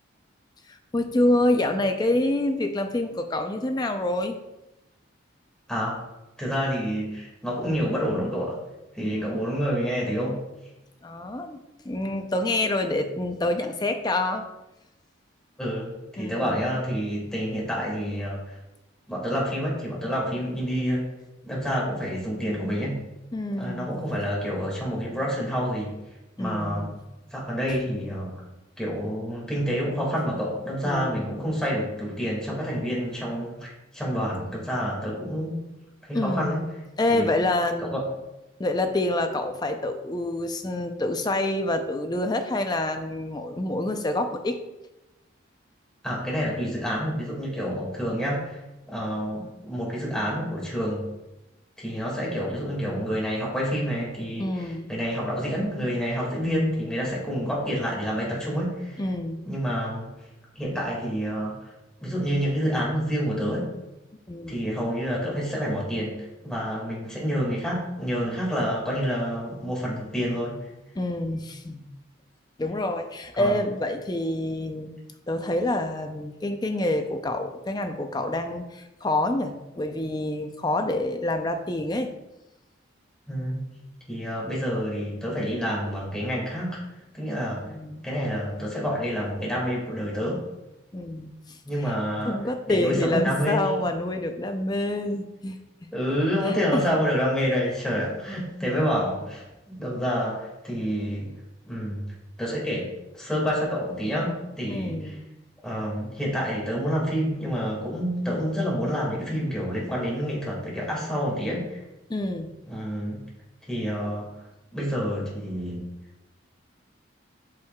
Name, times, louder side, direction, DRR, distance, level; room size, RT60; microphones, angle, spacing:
voice 1, 0.7-4.4 9.0-9.5 11.0-14.5 16.2-16.6 23.3-23.9 26.4-26.9 30.8-31.2 36.1-36.6 37.0-37.9 38.6-44.6 54.4-54.9 59.0-59.4 64.3-64.6 71.0-71.8 72.6-75.0 75.3-82.1 87.7-88.1 90.9-91.9 92.2-95.6 96.4-96.9 98.6-98.9 104.7-105.2 112.1-112.5, left 1 dB, 20° left, 7 dB, 0.4 m, -27 dB
voice 2, 5.7-6.0 6.4-8.6 8.9-10.4 15.6-18.6 19.1-21.0 21.4-23.0 23.6-25.9 26.4-26.9 27.3-28.4 28.8-35.6 36.0-36.6 37.1-37.3 37.8-38.0 46.0-48.6 48.9-51.0 51.8-59.0 59.4-60.1 60.6-61.7 62.0-63.7 64.5-70.6 73.4-73.6 83.3-83.6 84.1-86.8 87.1-87.6 88.0-90.4 91.6-92.4 92.7-93.9 95.9-101.3 101.6-102.0 102.4-102.9 103.2-105.2 105.6-111.8 112.7-113.2 113.7-114.3 114.7-115.9, equal, 5° left, -5 dB, 1.9 m, -28 dB
8.4 x 6.3 x 2.3 m, 0.98 s
head